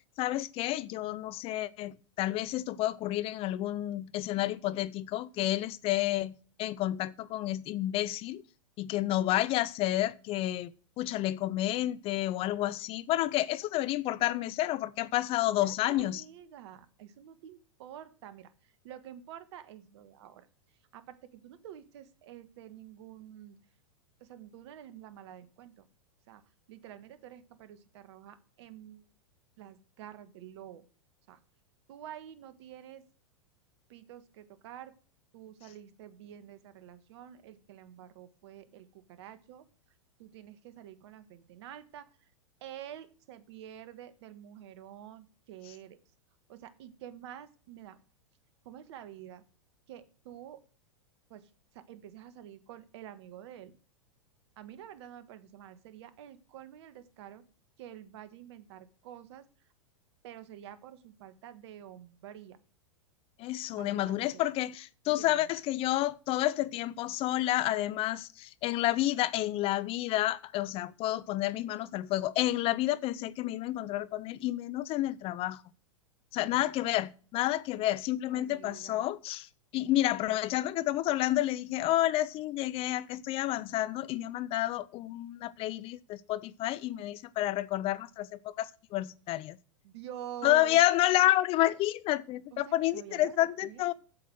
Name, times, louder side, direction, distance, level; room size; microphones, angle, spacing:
voice 1, 0.2-8.4 8.8-10.7 11.0-16.2 63.4-75.6 76.3-79.5 79.7-89.6 90.4-93.9, left 15 dB, 35° left, 0.6 m, -30 dB
voice 2, 15.6-20.5 20.9-23.6 24.2-25.9 26.3-26.4 26.7-29.0 29.6-30.8 31.3-31.4 31.9-33.1 33.9-34.9 35.3-39.7 40.2-42.3 42.6-46.0 46.5-48.0 48.7-49.4 49.9-50.6 51.3-53.8 54.6-57.4 57.8-59.5 60.2-62.6 63.8-64.3 65.1-65.5 78.3-79.1 89.8-90.8 92.5-93.9, right 10 dB, 60° right, 1.6 m, -48 dB
8.5 x 8.2 x 7.6 m
hypercardioid pair, 100°, 16 cm